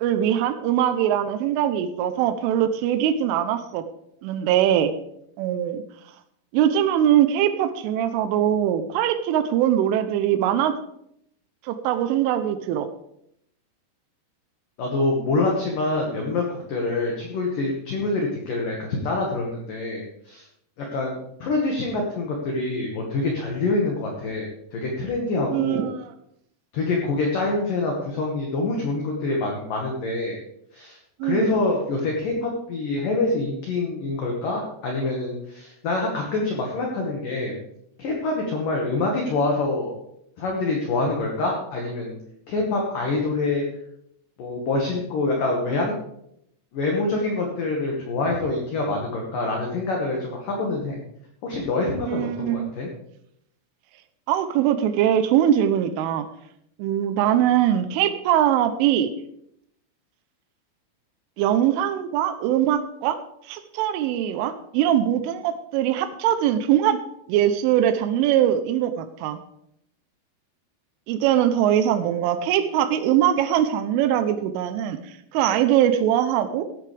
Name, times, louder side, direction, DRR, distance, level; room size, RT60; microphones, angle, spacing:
voice 1, 0.0-3.8 4.2-4.9 5.4-5.8 6.5-10.7 11.6-12.9 25.5-26.1 31.2-31.6 52.1-52.7 54.3-56.3 56.8-59.1 61.4-63.2 63.5-67.0 67.3-69.4 71.1-75.0 75.3-76.7, right 10 dB, 80° right, 10 dB, 3.1 m, -22 dB
voice 2, 14.8-20.4 20.9-25.9 26.7-30.4 30.7-31.0 31.2-37.6 38.0-39.9 40.4-42.2 42.5-43.6 44.4-45.9 46.7-51.0 51.4-52.9, left 2 dB, 60° left, 0 dB, 2.5 m, -26 dB
16.5 x 11.0 x 3.4 m, 0.74 s
omnidirectional pair, 5.9 m